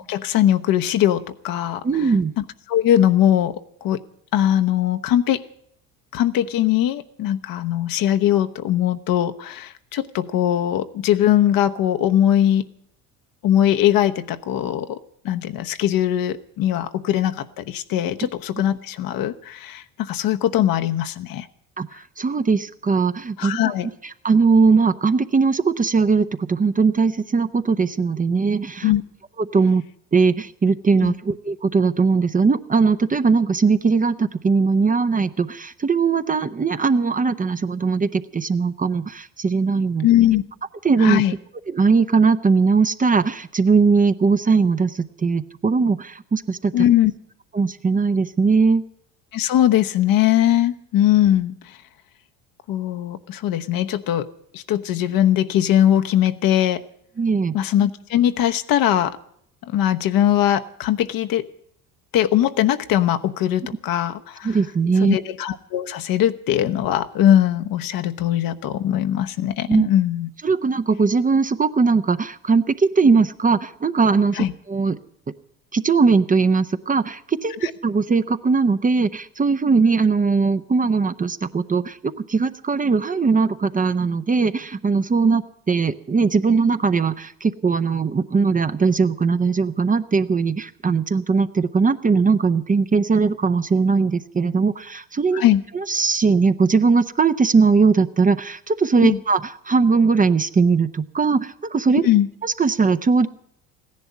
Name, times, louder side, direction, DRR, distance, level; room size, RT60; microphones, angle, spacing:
voice 1, 0.0-1.8 2.4-4.0 4.3-5.4 6.1-12.7 13.4-15.0 15.2-21.5 23.4-23.9 28.8-29.0 31.0-31.1 40.0-40.4 41.0-41.3 46.7-47.1 49.3-51.8 52.7-54.3 54.5-56.8 57.5-59.2 59.7-61.4 62.1-64.6 65.0-70.3 74.3-74.5 77.6-77.7 95.3-95.6 99.0-99.2 102.0-102.3, left 11 dB, 55° left, 8 dB, 1.0 m, -20 dB
voice 2, 1.8-2.3 21.8-23.7 24.0-28.9 29.4-29.8 30.1-40.1 40.8-41.2 41.7-46.7 47.5-48.8 57.2-57.6 64.4-65.2 69.7-69.9 70.4-75.0 75.7-95.5 95.7-102.1 102.4-103.3, right 4 dB, 20° right, 11 dB, 0.7 m, -19 dB
16.0 x 11.0 x 8.3 m, 0.69 s
hypercardioid pair, 65°, 41 cm